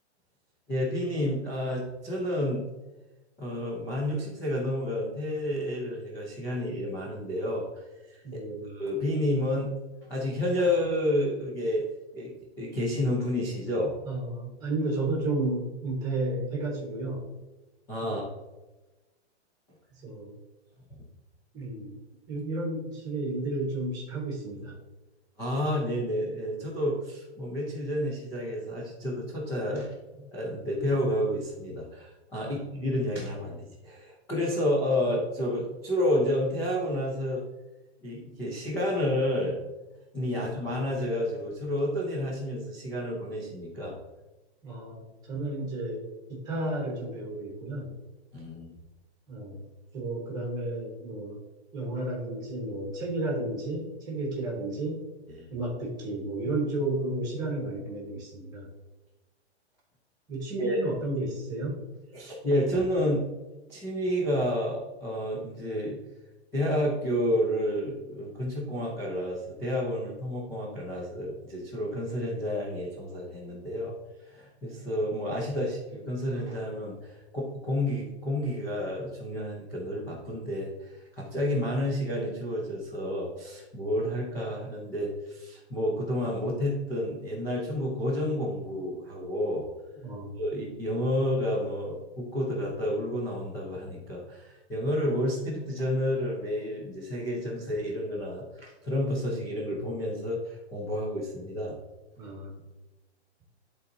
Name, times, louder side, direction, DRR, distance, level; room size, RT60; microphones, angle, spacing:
voice 1, 0.7-2.7 3.4-7.6 8.1-8.4 8.7-9.8 10.1-11.9 12.1-13.9 17.9-18.3 20.9-21.0 25.4-29.9 30.3-33.6 33.8-37.4 38.0-39.6 40.1-44.0 48.3-48.7 55.3-55.5 60.6-60.9 62.1-63.2 63.7-66.0 66.5-73.9 74.3-89.6 90.4-101.8, left 1 dB, 5° left, -7 dB, 0.5 m, -30 dB
voice 2, 8.2-8.7 14.0-17.3 18.0-18.2 19.9-20.3 21.5-21.9 22.3-24.8 32.4-32.6 40.3-40.5 44.6-46.0 46.3-47.9 49.3-49.6 49.9-51.4 51.7-55.0 55.5-58.7 60.3-61.8 90.0-90.4 102.2-102.6, right 2 dB, 10° right, -3 dB, 1.3 m, -32 dB
12.0 x 4.0 x 2.7 m, 1.1 s
hypercardioid pair, 175°, 34 cm